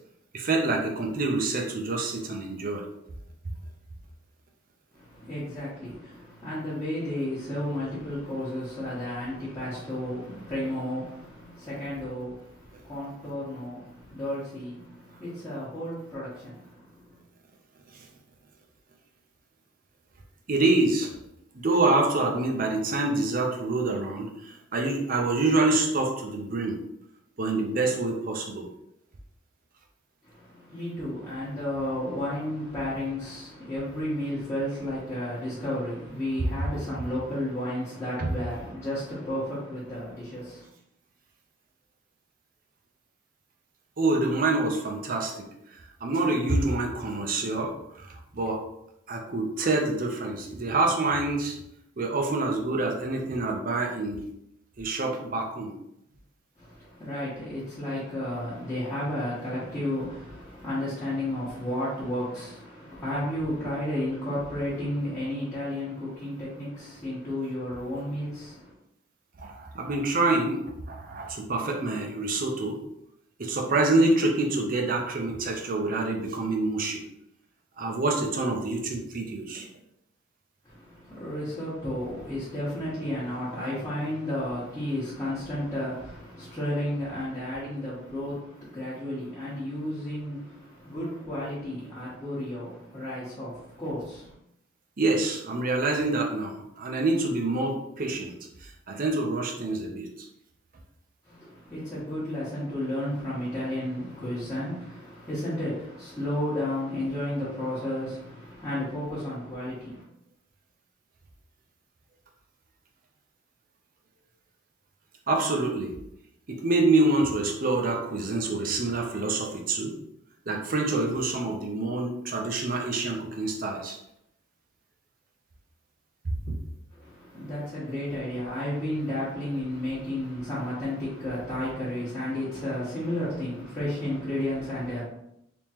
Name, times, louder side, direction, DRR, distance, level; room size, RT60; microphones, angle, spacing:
voice 1, 0.3-2.8 20.5-21.1 21.5-26.8 27.4-28.7 38.2-38.3 44.0-45.3 45.7-48.6 49.1-51.6 52.0-54.2 54.8-55.7 69.4-72.8 73.4-77.0 77.8-79.7 95.0-98.3 98.6-100.3 115.3-115.9 116.5-119.9 120.5-124.0 126.5-126.6, right 2 dB, 50° right, 2 dB, 0.6 m, -26 dB
voice 2, 4.9-17.2 30.2-40.7 56.6-68.7 80.6-94.3 101.3-110.1 126.9-135.0, left 1 dB, 15° left, -12 dB, 1.1 m, -32 dB
3.5 x 3.0 x 2.9 m, 0.79 s
head